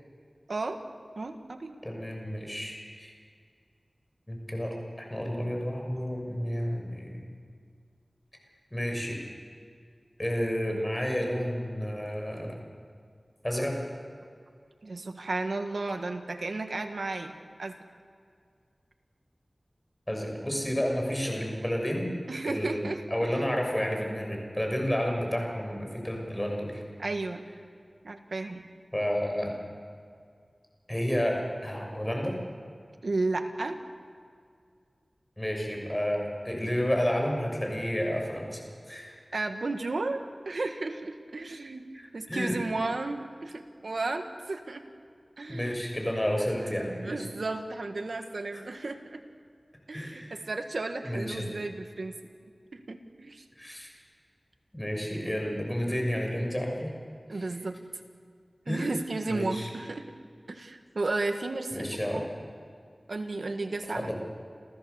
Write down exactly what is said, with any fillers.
اه. اه أبي. تمام ماشي. كده احنا قلنا أبيض وأحمر يعني. ماشي. آه معايا لون آه أزرق. يا سبحان الله، ده انت كأنك قاعد معايا. أزرق. أزرق بصي بقى، مفيش غير بلدين ال... أو اللي أنا أعرفه يعني في دماغي بلدين العالم بتاعهم في تلات ألوان دول. ايوه، عارفاهم. فهي هولندا. لا. ماشي يبقى اللي بقى العالم هتلاقيه فرنسا. آه بونجور. excuse moi. what. ماشي كده أنا وصلت يعني. بالظبط، الحمد لله على السلامة. بس معرفتش اقول لك هلو ماشي ازاي بالفرنسي. ماشي الجملتين يعني اللي أنت عارفه. بالظبط. excuse moi. ماشي وفي ميرسي ماشي بوكو. قولي قولي جس عليا. حاضر.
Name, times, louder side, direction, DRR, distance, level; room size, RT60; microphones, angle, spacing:
voice 1, 1.1-1.7 14.8-17.3 17.6-17.7 22.3-23.3 27.0-27.4 28.0-28.6 33.0-33.8 39.3-40.2 40.4-41.9 42.1-44.8 45.4-45.8 46.7-49.2 49.9-52.2 52.7-53.4 57.3-57.8 58.6-60.1 60.5-61.9 62.1-62.3 63.1-64.1, right 3 dB, 85° right, 6 dB, 1.7 m, -33 dB
voice 2, 1.8-3.1 4.3-7.2 8.7-9.2 10.2-12.6 13.4-13.8 20.1-22.1 22.4-26.8 28.9-29.6 30.9-32.3 35.4-38.6 38.9-39.1 42.0-42.5 45.5-47.3 48.5-48.6 49.9-50.4 51.0-51.4 53.6-53.9 54.7-56.9 57.3-57.6 58.7-58.9 59.3-59.7 61.7-62.2 64.0-64.1, equal, 15° left, 1 dB, 6.5 m, -31 dB
29.5 x 14.5 x 7.0 m, 2.2 s
wide cardioid pair, 45°, 0 cm